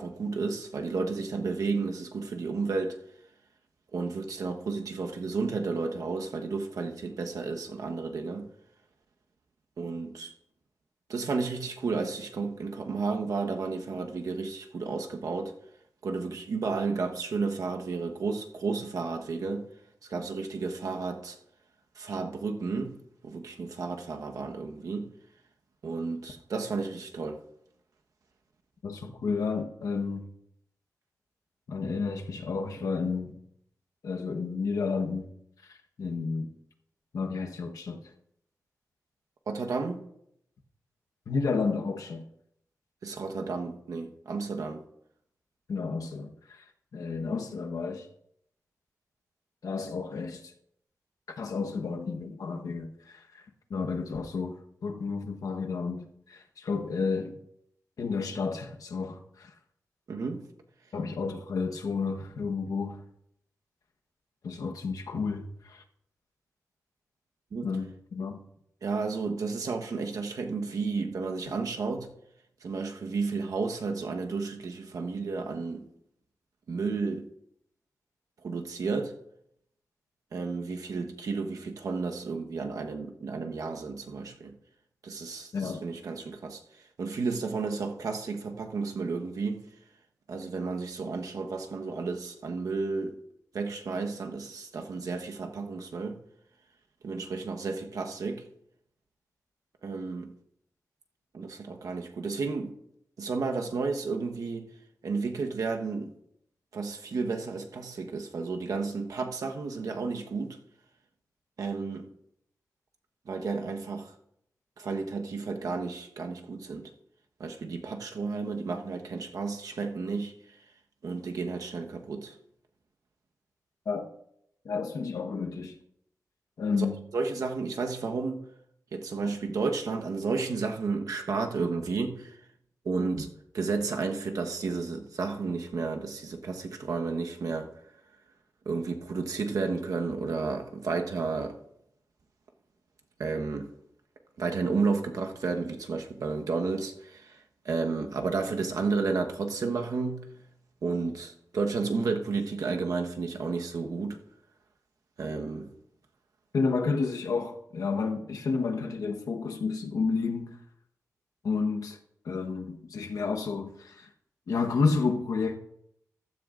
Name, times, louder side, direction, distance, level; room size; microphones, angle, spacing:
voice 1, 0.0-3.0 3.9-8.5 9.8-10.3 11.1-15.5 16.0-19.7 20.1-21.4 22.0-25.1 25.8-27.4 39.5-40.1 43.0-44.8 60.1-60.5 67.5-67.7 68.8-72.1 72.6-75.9 76.7-77.3 78.4-79.2 80.3-84.6 85.0-86.6 87.0-89.7 90.3-93.2 93.5-96.2 97.0-98.5 99.8-100.3 101.3-102.8 103.2-104.7 105.0-106.1 106.7-110.6 111.6-112.1 113.2-114.1 114.8-116.9 117.4-120.3 121.0-122.3 126.7-126.9 127.1-128.4 128.9-132.4 132.8-137.7 138.6-141.6 143.2-143.7 144.4-150.3 150.8-154.2 155.2-155.7, right 4 dB, 80° right, 1.2 m, -32 dB
voice 2, 28.8-30.3 31.7-33.3 34.0-35.3 36.0-36.5 37.1-38.1 41.3-42.3 45.7-46.6 46.9-48.1 49.6-50.4 51.4-53.2 53.7-57.4 58.0-59.5 60.9-63.0 64.4-65.8 67.6-68.4 85.5-85.8 123.9-124.1 124.6-125.7 126.6-127.0 156.5-160.5 161.4-162.0 162.2-164.1 164.5-165.6, left 4 dB, 80° left, 1.2 m, -31 dB
15.0 x 13.0 x 2.6 m
wide cardioid pair, 110°, 6 cm